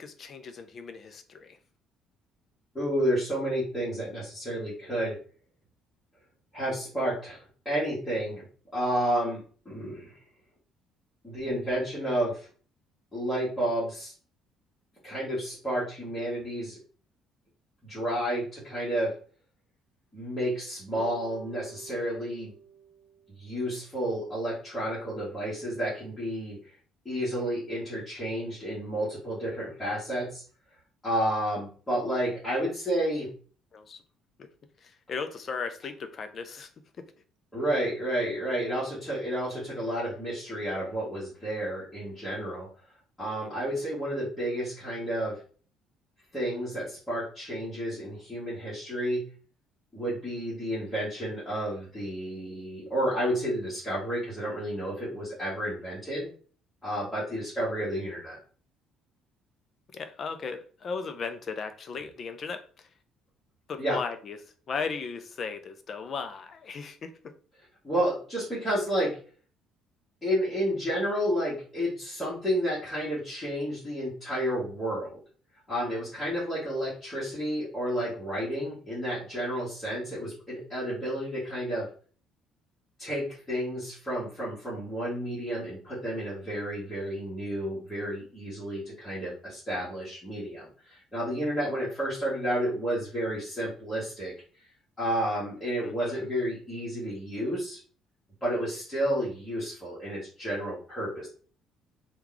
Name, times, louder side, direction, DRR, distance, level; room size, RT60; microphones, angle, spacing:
voice 1, 0.0-1.6 33.7-34.0 34.4-34.5 34.8-36.7 37.0-37.1 43.3-43.5 59.9-62.9 63.7-64.4 64.7-67.3 95.8-96.2, left 5 dB, 30° left, 8 dB, 0.4 m, -37 dB
voice 2, 2.7-5.2 6.5-8.4 8.7-10.2 11.2-12.5 13.1-14.1 15.0-16.8 17.8-19.1 20.1-22.5 23.4-26.6 27.0-30.4 31.0-33.3 37.5-42.7 43.2-45.4 46.3-49.2 49.9-56.3 56.8-58.4 63.8-64.0 67.8-69.2 70.2-75.2 75.7-81.9 83.0-94.3 95.0-97.8 98.4-101.3, equal, 10° left, -10 dB, 1.2 m, -31 dB
sound 1, 21.0-23.5, right 8 dB, 20° right, 0.5 m, -49 dB
3.0 x 2.3 x 3.7 m, 0.41 s
cardioid pair, 175°, 0 cm